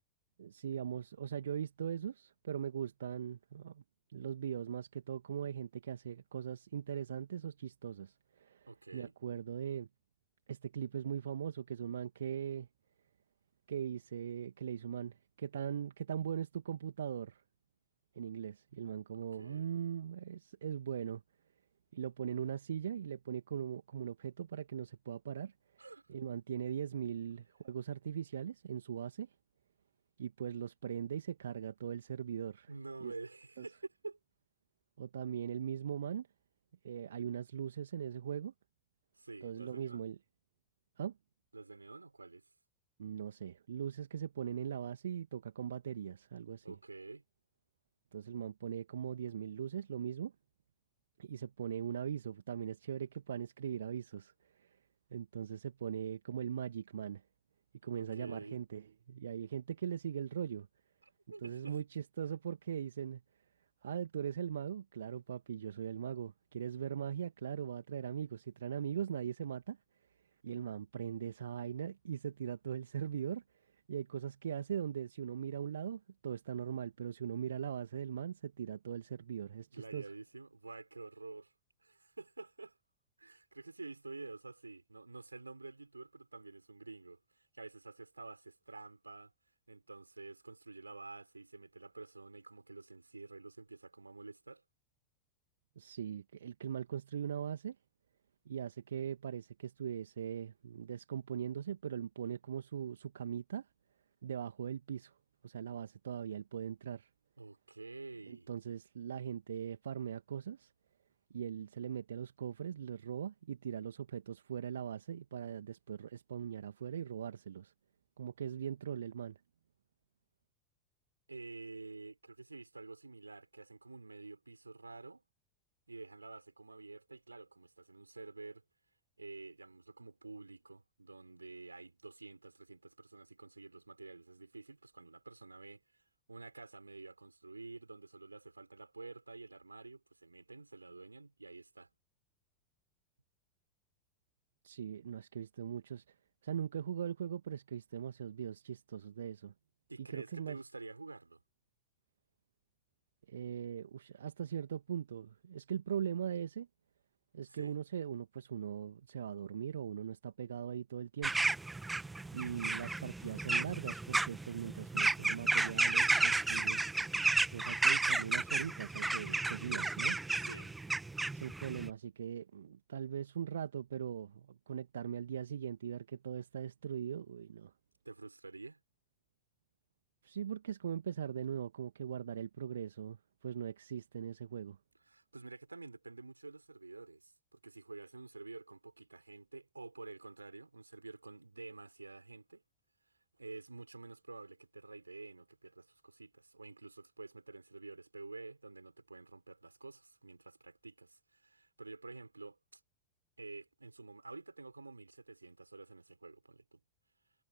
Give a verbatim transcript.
Sí, digamos, o sea, yo he visto esos, pero me gustan ah, los videos más que todo como de gente que hace cosas interesantes o chistosas. Ok. Me acuerdo de este clip es muy famoso, que es un man que, que dice, que le dice un man, ¿qué tan, qué tan bueno es tu computador? En inglés. Y el man Ok. como, "Mm, es, es bueno". Y lo pone en una silla y le pone como, como un objeto para que no se pueda parar. El man tiene diez mil juegos artificiales en su base y pues los prende y se carga todo el servidor. No Y es me... chistoso. O también el mismo man, eh, hay unas luces en ese juego. Sí, Entonces ¿las lo de mismo, neón? el, ah, ¿Las de neón o cuáles? no sé, luces que se ponen en la base y toca con baterías, algo así. Ok. Entonces el man pone como diez mil luces, lo mismo, y se pone un aviso. También es chévere que puedan escribir avisos. Entonces se pone como el Magic Man y comienza a Ok. llamar gente. Y hay gente que le sigue el rollo. Entonces es muy chistoso porque dicen, ah, ¿tú eres el mago? Claro, papi, yo soy el mago. ¿Quieres ver magia? Claro, va a traer amigos. Si traen amigos, nadie se mata. Y el man prende esa vaina y se tira todo el servidor. Y hay cosas que hace donde si uno mira a un lado, todo está normal. Pero si uno mira la base del man, se tira todo el servidor. Es chistoso. Lagueadísimo. Buah, qué horror. Creo que sí he visto videos así. No, no sé el nombre del youtuber, pero también es un gringo. Que a veces hace hasta bases trampa. Entonces construye la base y se mete la persona y como que los encierra y los empieza como a molestar. Sí, el que el mal construye una base y hace que parece que estuviese descomponiéndose, pero él pone como su, su camita debajo del piso. O sea, la base todavía él puede entrar. Ok. Entonces la gente farmea cosas y él se le mete a los cofres, les roba y tira los objetos fuera de la base y para después spawnear afuera y robárselos. Como que es bien troll el man. Eh, creo que sí he visto algo similar, que hacen como un medio piso raro y dejan la base como abierta y claro, como estás en un server, eh, llamémoslo como público, donde hay doscientas trescientas personas y conseguir los materiales es difícil, pues cuando una persona ve una casa medio a construir, donde solo le hace falta la puerta y el armario, pues se meten, se la adueñan y ahí está. Sí, no es que he visto muchos, o sea, nunca he jugado el juego, pero es que he visto demasiados videos chistosos de eso. ¿Y Y creo crees que es que te más, gustaría jugarlo? eh, ush, hasta cierto punto. Es que el problema de ese es que Sí. uno se, uno pues uno se va a dormir o uno no está pegado ahí todo el tiempo. Y las partidas son largas porque pues mientras que buscas materiales, construyes, pues hay que dedicarle unas horitas al juego seguidas, ¿no? Ese es el problema, así que mm, tal vez un rato, pero conectarme al día siguiente y ver que todo está destruido, uy, no. ¿Te frustraría? Sí, porque es como empezar de nuevo, como que guardar el progreso, pues no existe en ese juego. Pues mira que también depende mucho de los servidores, porque si juegas en un servidor con poquita gente o por el contrario, un servidor con demasiada gente, es mucho menos probable que te raideen o que pierdas tus cositas. O incluso te puedes meter en servidores PvE donde no te pueden romper las cosas mientras practicas. Pero yo, por ejemplo, eh, en su momento, ahorita tengo como mil setecientas horas en ese juego, ponle tú.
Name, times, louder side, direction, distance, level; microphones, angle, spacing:
voice 1, 0.4-3.8 4.1-9.9 10.5-12.7 13.7-17.4 18.1-21.2 21.9-25.5 26.1-29.3 30.2-32.7 33.0-33.1 33.6-33.7 35.0-36.3 36.8-38.5 39.4-40.2 41.0-41.2 43.0-46.8 48.1-50.3 51.2-54.8 55.1-57.2 57.8-60.7 61.4-63.2 63.8-69.8 70.4-73.4 73.9-80.1 95.8-97.8 98.5-103.7 104.2-105.1 105.4-107.1 108.3-110.7 111.3-117.7 118.2-119.4 144.6-146.1 146.4-149.5 150.0-150.6 153.3-156.7 157.3-161.4 162.3-166.8 167.5-170.2 171.3-177.7 180.2-184.8, right 9 dB, 65° right, 2.5 m, -40 dB
voice 2, 8.7-9.1 19.1-19.7 25.8-26.0 32.7-34.2 39.2-40.0 41.5-42.4 46.6-47.2 57.9-58.5 61.3-61.8 79.7-81.5 81.8-82.8 83.2-89.3 89.7-94.6 107.4-108.5 121.3-125.2 125.9-128.6 129.2-135.8 136.3-141.9 149.9-151.4 157.5-157.8 170.4-170.8 178.0-178.8 185.1-192.6 193.4-202.8 203.4-206.8, right 3 dB, 80° right, 4.9 m, -49 dB
sound 1, 161.2-171.9, right 3 dB, 10° right, 1.6 m, -32 dB
figure-of-eight pair, 90°, 0 cm